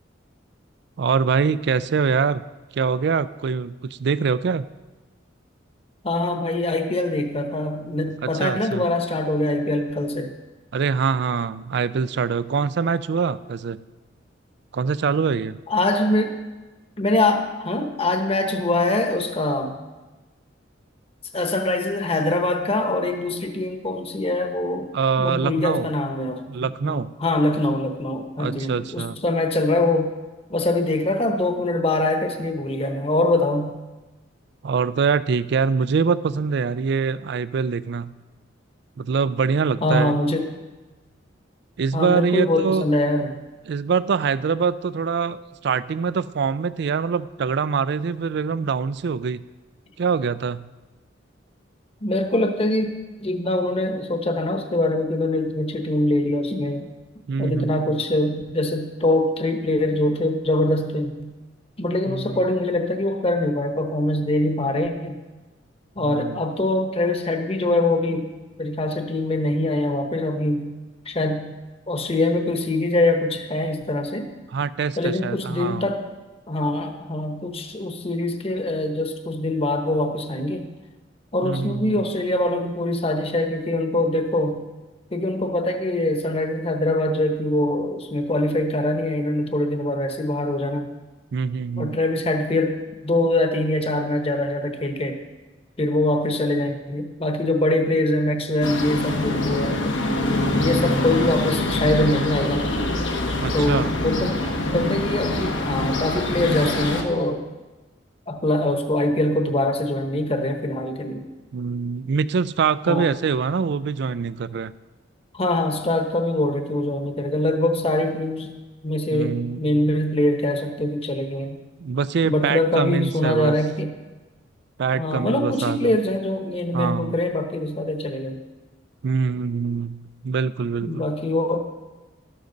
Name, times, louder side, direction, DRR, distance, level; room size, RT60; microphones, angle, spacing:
voice 1, 1.0-2.4 2.7-4.7 8.2-8.8 10.7-13.8 14.7-15.6 24.9-25.9 26.5-27.1 28.4-29.2 34.6-38.1 39.0-40.2 41.8-42.9 43.7-49.4 50.0-50.7 57.3-58.0 62.1-62.4 66.0-66.4 74.5-75.9 81.4-82.1 91.3-92.0 103.4-104.0 111.5-114.7 119.1-119.8 121.8-123.6 124.8-126.0 126.7-127.2 129.0-131.1, right 5 dB, 65° right, 16 dB, 0.4 m, -24 dB
voice 2, 6.0-10.3 15.7-16.4 17.0-19.8 21.3-24.9 25.2-30.1 30.5-33.8 39.8-40.5 41.9-43.4 52.0-52.9 53.2-56.9 57.4-61.3 61.8-65.2 66.0-68.3 68.6-70.7 71.0-71.5 71.9-74.3 75.0-76.0 76.5-80.7 81.3-84.6 85.1-90.9 91.8-92.8 93.0-95.2 95.8-99.8 100.5-102.7 103.5-104.3 104.7-107.4 108.3-111.3 112.9-113.1 115.3-118.6 118.8-121.6 122.2-123.9 125.0-128.4 130.8-131.6, left 1 dB, 30° left, 5 dB, 1.0 m, -23 dB
City Park Birds, 98.6-107.0, left 2 dB, 85° left, 1.4 m, -24 dB
13.0 x 12.5 x 3.9 m, 1.2 s
head